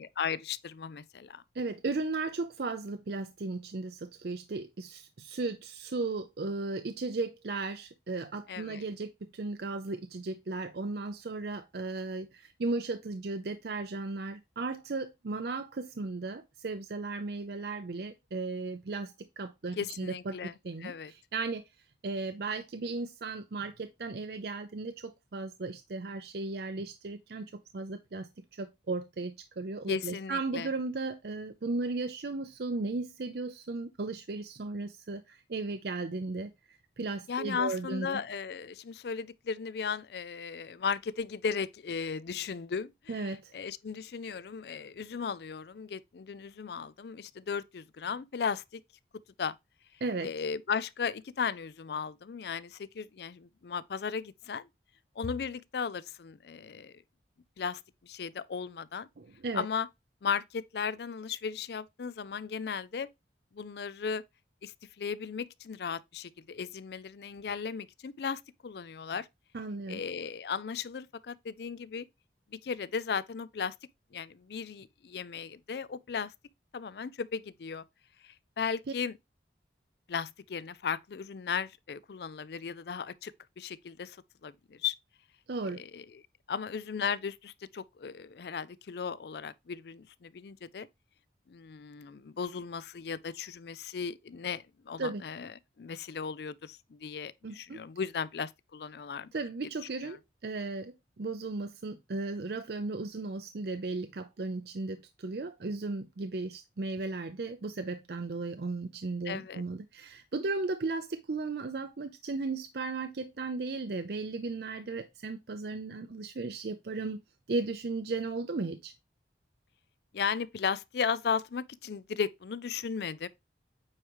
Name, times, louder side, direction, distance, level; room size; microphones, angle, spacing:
voice 1, 0.0-1.4 8.5-8.9 19.7-20.5 20.8-21.1 29.9-30.7 37.3-48.8 49.4-49.6 50.2-54.7 55.2-56.9 57.6-59.1 59.5-59.9 60.2-63.1 63.5-64.2 64.6-69.3 69.9-72.1 72.5-73.8 74.1-76.3 76.7-77.8 78.2-79.1 80.1-83.3 83.6-84.2 84.4-85.0 85.8-86.0 86.5-90.9 91.5-95.5 95.8-99.3 100.0-100.2 109.2-109.6 120.1-123.3, left 6 dB, 65° left, 0.4 m, -36 dB
voice 2, 1.5-21.6 22.0-38.2 43.1-43.5 50.0-50.3 59.2-59.7 69.5-70.0 85.5-85.8 95.0-95.2 97.4-97.8 99.3-117.2 117.5-118.9, right 3 dB, 60° right, 0.5 m, -36 dB
8.7 x 4.8 x 3.0 m
head